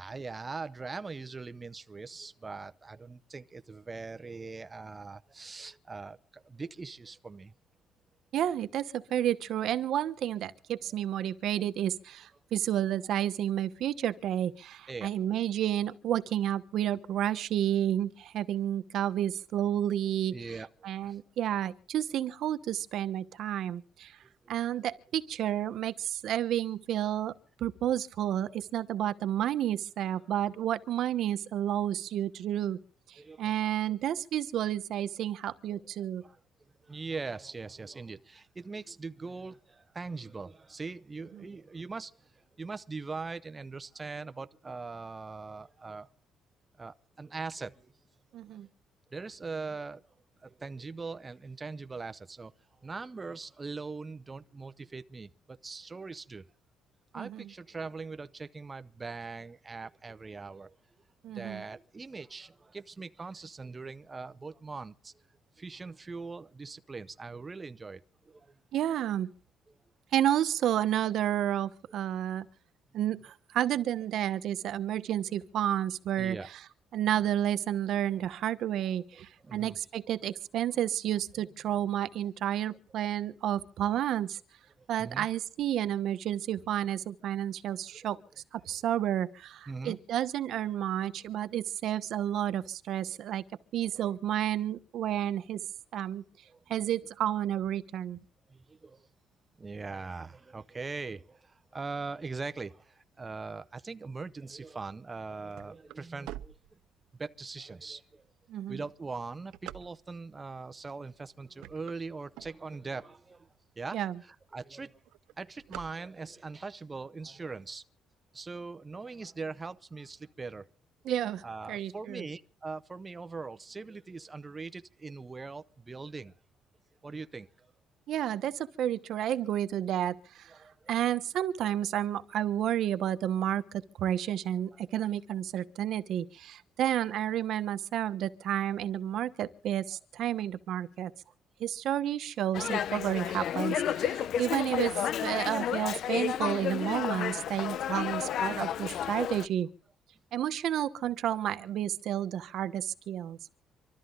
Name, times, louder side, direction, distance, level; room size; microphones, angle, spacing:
voice 1, 0.0-7.5 14.9-15.1 20.3-20.7 21.0-21.2 24.2-24.5 28.4-28.6 30.1-30.2 33.2-33.7 35.7-35.8 36.2-36.4 36.8-46.1 46.8-47.9 48.5-48.7 49.1-50.0 50.4-52.5 52.8-56.4 57.1-60.7 61.3-65.2 65.6-68.6 69.7-69.8 76.2-76.5 79.1-79.8 80.2-80.4 81.3-81.5 84.8-85.3 89.7-90.0 93.9-94.1 96.5-96.6 98.5-99.1 99.6-106.5 107.2-108.3 108.7-113.5 113.8-115.0 115.4-117.8 118.3-120.7 121.4-126.3 127.0-127.7 130.5-131.1 134.7-134.8 147.6-147.7, right 4 dB, 15° right, 0.7 m, -41 dB
voice 2, 8.3-20.3 20.8-24.2 24.5-27.3 27.6-32.8 33.1-36.2 41.4-41.5 48.3-48.7 57.1-57.5 61.2-61.6 68.7-69.3 70.1-72.5 72.9-76.6 76.9-84.4 84.9-88.2 88.5-93.4 93.7-95.6 95.9-96.2 96.7-98.2 108.5-108.8 113.9-114.2 121.0-121.4 121.7-122.2 128.1-130.5 130.9-133.6 134.0-141.1 141.6-145.0 145.2-149.7 150.3-153.5, right 11 dB, 55° right, 1.0 m, -31 dB
sound 1, 105.5-107.3 107.9-108.0 108.7-110.4 111.0-111.2 111.5-113.1 113.6-113.7 113.9-114.0 114.3-114.6 114.9-116.5, right 14 dB, 85° right, 0.9 m, -46 dB
Dog, 142.5-149.5, left 9 dB, 50° left, 0.7 m, -32 dB
25.5 x 13.5 x 3.9 m
cardioid pair, 175°, 0 cm